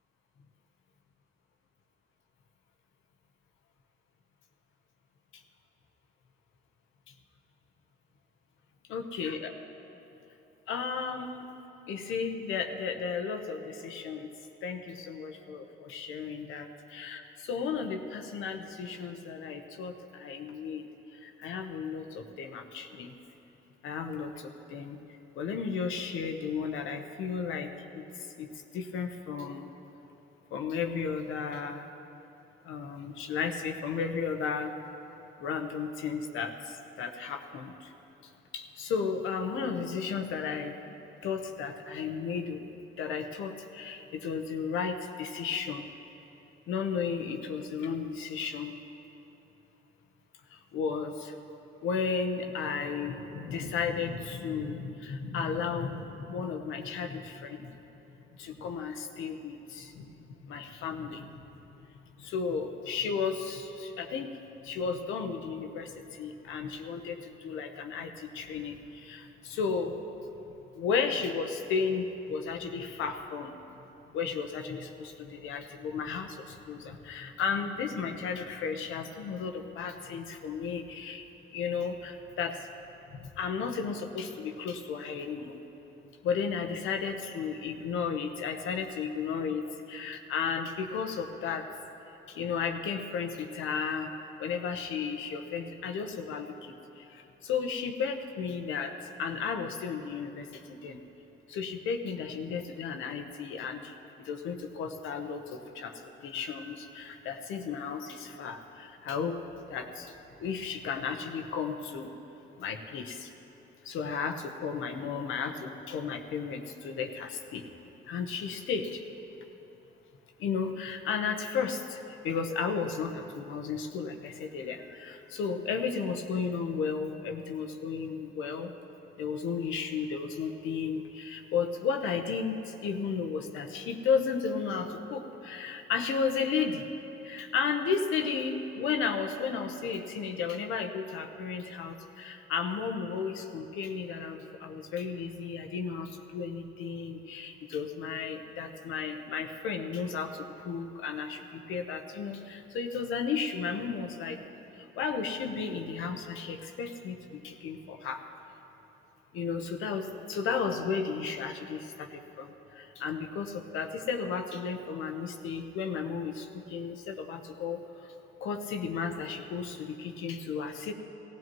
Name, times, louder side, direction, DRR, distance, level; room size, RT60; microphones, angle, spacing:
voice 1, 8.9-9.5 10.7-11.5 11.9-14.3 14.6-23.1 23.8-25.0 25.4-27.7 27.9-29.7 30.5-31.8 32.6-34.7 35.4-37.9 38.5-41.0 41.2-42.7 43.0-45.8 46.7-48.8 50.5-51.3 51.8-57.7 58.4-61.4 62.2-70.0 70.8-73.5 74.1-81.2 81.5-82.7 83.1-85.6 86.2-91.7 92.3-101.0 101.5-104.0 104.2-109.4 109.7-112.1 112.6-113.3 113.8-117.7 118.1-119.0 120.4-128.7 129.2-136.8 137.2-154.4 154.8-158.2 159.3-168.1 168.4-170.9, left 6 dB, 90° left, 5 dB, 1.0 m, -34 dB
17.0 x 16.0 x 3.1 m, 3.0 s
cardioid pair, 90°, 20 cm